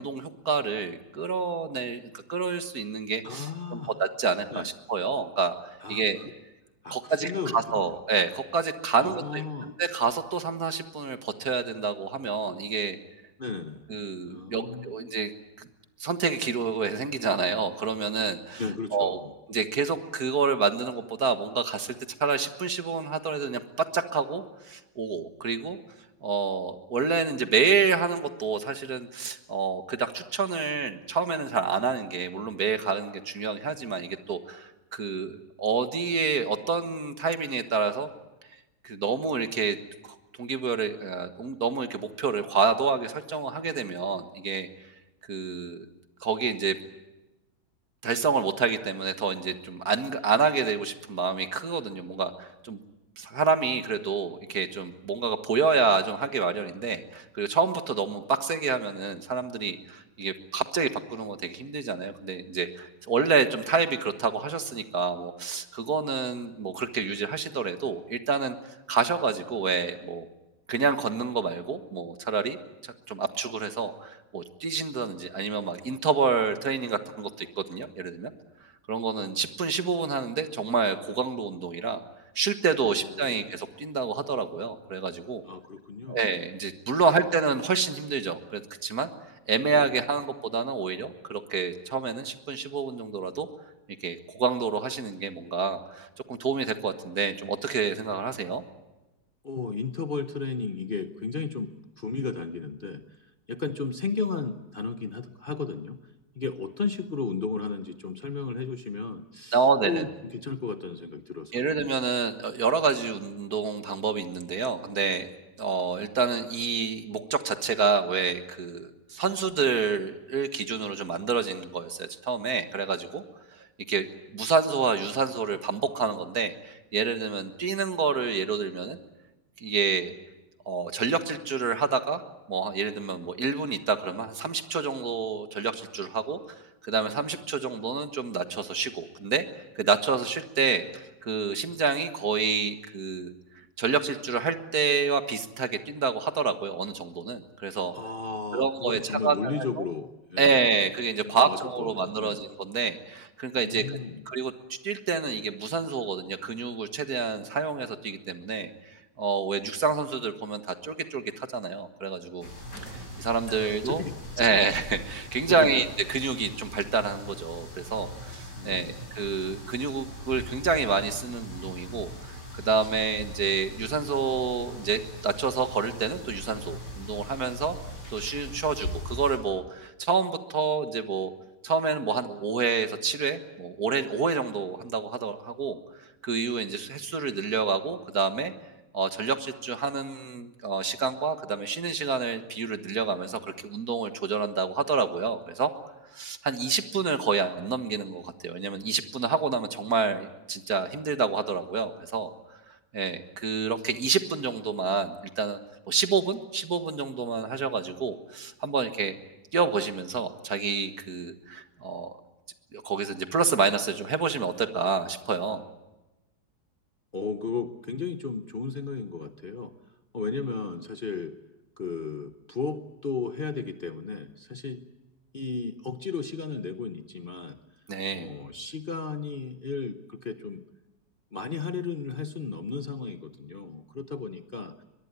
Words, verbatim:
운동 효과를 끌어낼 그러니까 끌어올 수 있는 게 좀 더 아 낫지 않을까 네. 싶어요. 그러니까 아 이게 그 아 그 거기까지 생각을 못 가서 해봤네. 예 거기까지 가는 것도 아. 힘든데 가서 또 삼사십 분을 버텨야 된다고 하면 이게 네네네. 그 역 어 아. 인제 그 선택의 기로에 생기잖아요. 그러면은 네 어 그렇죠. 이제 계속 그거를 만드는 것보다 뭔가 갔을 때 차라리 십 분 십오 분 하더라도 그냥 바짝 하고 오고 그리고 어 원래는 이제 매일 하는 것도 사실은 어 그닥 추천을 처음에는 잘 안 하는 게 물론 매일 가는 게 중요하긴 하지만 이게 또 그 어디에 어떤 타입이냐에 따라서 그 너무 이렇게 동기부여를 아 동 너무 이렇게 목표를 과도하게 설정을 하게 되면 이게 그 거기에 인제 달성을 못 하기 때문에 더 인제 좀 안 가 안 하게 되고 싶은 마음이 크거든요. 뭔가 좀 사람이 그래도 이렇게 좀 뭔가가 보여야 좀 하기 마련인데 그리고 처음부터 너무 빡세게 하면은 사람들이 이게 갑자기 바꾸는 거 되게 힘들잖아요. 근데 인제 원래 좀 타입이 그렇다고 하셨으니까 뭐 그거는 뭐 그렇게 유지하시더라도 일단은 가셔 가지고 왜 뭐 그냥 걷는 거 말고 뭐 차라리 차 좀 압축을 해서 뭐 뛰신다든지 아니면 막 인터벌 트레이닝 같은 것도 있거든요 예를 들면. 그런 거는 십 분 십오 분 하는데 정말 고강도 운동이라 쉴 때도 어. 심장이 계속 뛴다고 하더라고요. 그래 가지고 아 그렇군요. 예 인제 물론 할 때는 훨씬 힘들죠. 그래도 그치만 애매하게 네. 하는 것보다는 오히려 그렇게 처음에는 십 분 십오 분 정도라도 이렇게 고강도로 하시는 게 뭔가 쪼끔 도움이 될 것 같은데 좀 어떻게 생각을 하세요? 어 인터벌 트레이닝 이게 굉장히 좀 구미가 당기는데 약간 좀 생경한 단어긴 하드 하거든요. 이게 어떤 식으로 운동을 하는지 좀 설명을 해 주시면 어 어 네네. 좀 괜찮을 것 같다는 생각이 들어서 예를 네. 들면은 여 여러 가지 운동 방법이 있는데요. 근데 어 일단은 이 목적 자체가 왜 그 선수들을 기준으로 좀 만들어진 거였어요 처음에. 그래 가지고 이렇게 무산소와 유산소를 반복하는 건데 예를 들면 뛰는 거를 예로 들면은 이게 어 전력 질주를 하다가 뭐 예를 들면 뭐 일 분 있다 그러면 한 삼십 초 정도 전력 질주를 하고 그다음에 삼십 초 정도는 좀 낮춰서 쉬고 근데 그 낮춰서 쉴 때 그 심장이 거의 그 전력 질주를 할 때와 비슷하게 뛴다고 하더라고요 어느 정도는. 그래서 아 그런 거에 그건 정말 착안을 해서 논리적으로 예 그게 인제 예 맞을 것 과학적으로 같네요. 만들어진 건데 그러니까 이제 그 음. 그리고 튀 뛸 때는 이게 무산소거든요. 근육을 최대한 사용해서 뛰기 때문에 어 왜 육상 선수들 보면 다 쫄깃쫄깃하잖아요. 그래 가지고 이 사람들도 예 굉장히 네네. 이제 근육이 좀 발달하는 거죠. 그래서 예 음. 그 근육을 굉장히 많이 쓰는 운동이고 그다음에 인제 유산소 인제 낮춰서 걸을 때는 또 유산소 운동을 하면서 또 쉬 쉬어 주고 그거를 뭐 처음부터 인제 뭐 처음에는 뭐 한 오 회에서 칠 회 뭐 오 회 오 회 정도 한다고 하더 하고 그 이후에 인제 수 횟수를 늘려가고 그다음에 어 전력 질주하는 어 시간과 그다음에 쉬는 시간을 비율을 늘려가면서 그렇게 운동을 조절한다고 하더라고요. 그래서 한 이십 분을 거의 안 넘기는 것 같아요. 왜냐하면 이십 분을 하고 나면 정말 진짜 힘들다고 하더라고요. 그래서 예 그렇게 이십 분 정도만 일단은 뭐 십오 분? 십오 분 정도만 하셔 가지고 한번 이렇게 뛰어 보시면서 자기 그 어 저 거기서 이제 플러스 마이너스를 좀 해 보시면 어떨까 싶어요. 어 그거 굉장히 좀 좋은 생각인 것 같아요. 어 왜냐면 사실 그 부업도 해야 되기 때문에 사실 이 억지로 시간을 내고는 있지만 어 네. 시간이 을 그렇게 좀 많이 할애를 할 수는 없는 상황이거든요. 그렇다 보니까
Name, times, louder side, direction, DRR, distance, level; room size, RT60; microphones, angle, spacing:
voice 1, 0.0-6.2 6.9-13.0 13.9-15.3 15.6-15.7 16.0-18.6 18.9-19.2 19.5-21.9 22.2-25.8 26.2-38.1 38.8-39.8 40.0-44.7 45.3-45.9 46.2-46.8 48.0-52.8 53.2-68.6 68.9-70.3 70.7-72.6 72.8-78.3 78.9-82.0 82.4-85.4 86.1-89.1 89.5-93.5 94.0-98.6 109.5-110.1 111.5-115.3 115.6-123.2 123.9-124.1 124.3-129.0 129.6-130.1 130.7-132.2 132.5-139.5 139.8-143.3 143.8-147.9 148.5-149.7 150.4-153.8 154.3-158.7 159.2-162.5 162.9-164.0 164.4-177.8 178.1-181.3 181.6-185.8 186.2-188.5 188.9-195.7 196.1-202.3 202.9-205.6 205.9-209.1 209.5-212.1 212.7-215.6 227.9-228.3, right 5 dB, 60° right, 10 dB, 2.0 m, -28 dB
voice 2, 3.2-4.0 4.5-4.7 5.8-6.3 6.8-7.9 9.0-9.8 13.4-13.9 14.3-15.0 18.6-19.3 82.8-83.4 85.4-86.2 99.4-106.0 106.4-111.8 147.9-150.7 151.2-152.4 153.5-154.2 163.5-164.5 165.5-165.8 168.5-169.0 217.1-219.7 220.1-221.4 221.8-224.8 225.3-227.6 228.1-230.6 231.3-234.7, left 5 dB, 40° left, 9 dB, 0.9 m, -34 dB
sound 1, 162.4-179.4, left 1 dB, 70° left, 8.7 m, -40 dB
23.0 x 22.0 x 9.6 m, 1.0 s
omnidirectional pair, 1.9 m